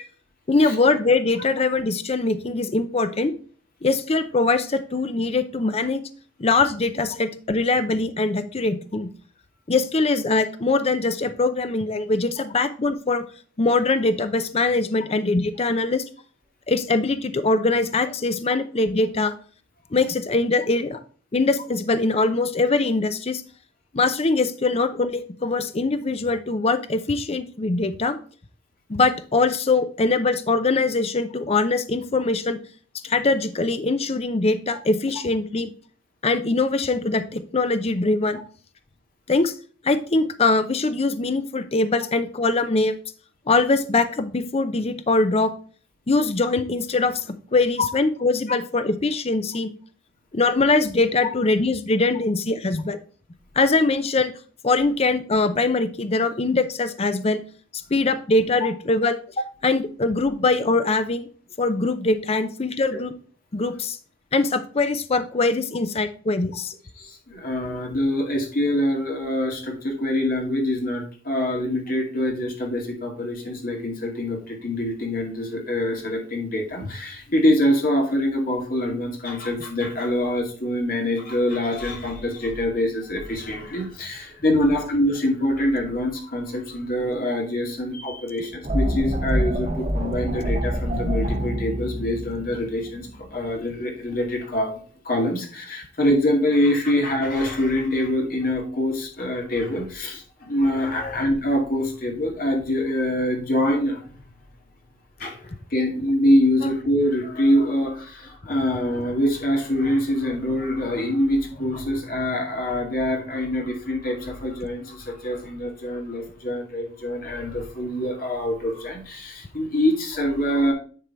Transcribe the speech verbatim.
In a world where data driven decision making is important, S Q L provides the tool needed to manage large data sets reliably and accurately. S Q L is like more than just a programming language, it's a backbone for modern database management and a data analyst. Its ability to organize, access, manipulate data makes it ind- indispensable in almost every industries. Mastering S Q L not only empowers individual to work efficiently with data, but also enables organization to harness information strategically, ensuring data efficiently and innovation to the technology driven things. I think uh, we should use meaningful tables and column names, always back up before delete or drop, use join instead of subqueries when possible for efficiency, normalize data to reduce redundancy as well. As I mentioned, foreign can uh, primary key, there are indexes as well, speed up data retrieval, and uh, group by or having for group data and filter group groups and subqueries for queries inside queries. Uh, the S Q L or uh, structured query language is not uh, limited to just a basic operations like inserting, updating, deleting, and uh, selecting data. It is also offering a powerful advanced concepts that allow us to manage the large and complex databases efficiently. Then one of the most important advanced concepts in the uh, JSON operations, which is uh, used to combine the data from the multiple tables based on the relations uh, re- related co- columns. For example, if we have a student table in a course uh, table uh, and a course table, a jo- uh, join can be used to retrieve uh, uh, which uh, students is enrolled uh, in which courses. Uh, uh, there are in uh, different types of uh, joins such as inner join, left join, right join, and the full uh, outer join. In each server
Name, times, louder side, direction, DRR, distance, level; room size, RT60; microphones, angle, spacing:
voice 1, 0.5-3.3 3.8-6.0 6.4-9.1 9.7-13.2 13.6-16.0 16.7-19.3 19.9-21.0 21.3-23.4 23.9-28.2 28.9-32.6 33.0-35.7 36.2-38.4 39.3-39.5 39.8-43.0 43.5-45.5 46.1-49.7 50.3-53.0 53.6-54.3 54.6-57.4 57.7-61.3 61.6-63.1 63.5-64.0 64.3-66.7 101.0-101.1, left 3 dB, 35° left, 11 dB, 0.6 m, -22 dB
voice 2, 67.0-94.8 95.0-104.1 105.2-120.7, left 1 dB, 50° left, 1 dB, 2.3 m, -24 dB
sound 1, 88.6-93.6, equal, 40° right, 2.8 m, -26 dB
10.0 x 3.8 x 4.4 m, 0.41 s
head